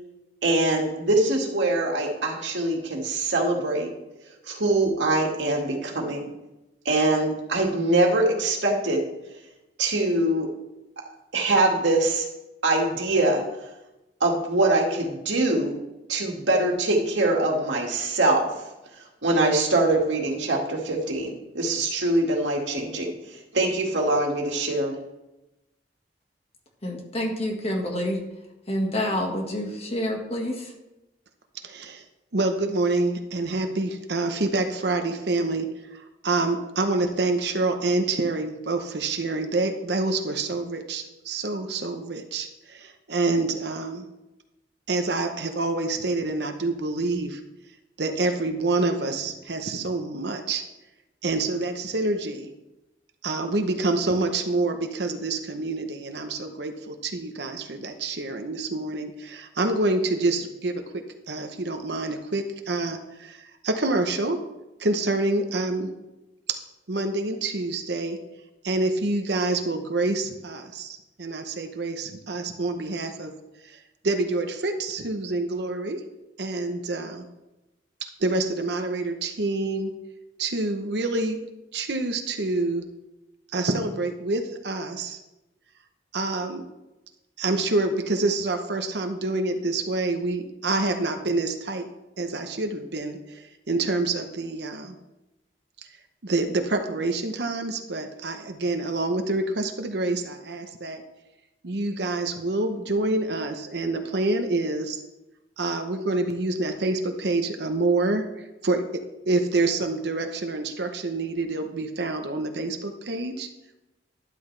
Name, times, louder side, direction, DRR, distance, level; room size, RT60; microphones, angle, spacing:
voice 1, 0.4-3.9 4.5-6.3 6.9-9.0 9.8-10.5 11.3-12.3 12.6-13.4 14.2-15.7 16.1-18.5 19.2-23.1 23.5-24.9, right 2 dB, 85° right, 0 dB, 2.0 m, -23 dB
voice 2, 26.8-28.3 28.7-30.7, left 1 dB, 35° left, 2 dB, 1.6 m, -28 dB
voice 3, 31.6-32.0 32.3-44.0 44.9-47.4 48.0-50.6 51.2-52.5 53.2-64.4 64.8-65.9 66.9-68.2 68.6-73.3 73.6-73.8 74.0-76.0 76.4-77.2 78.0-79.9 80.4-81.4 81.7-82.8 83.5-85.2 86.1-86.6 87.4-91.8 92.2-95.0 96.2-101.0 101.6-105.0 105.6-108.2 108.6-113.5, right 2 dB, 65° right, 6 dB, 0.9 m, -27 dB
12.0 x 11.0 x 3.3 m, 0.99 s
head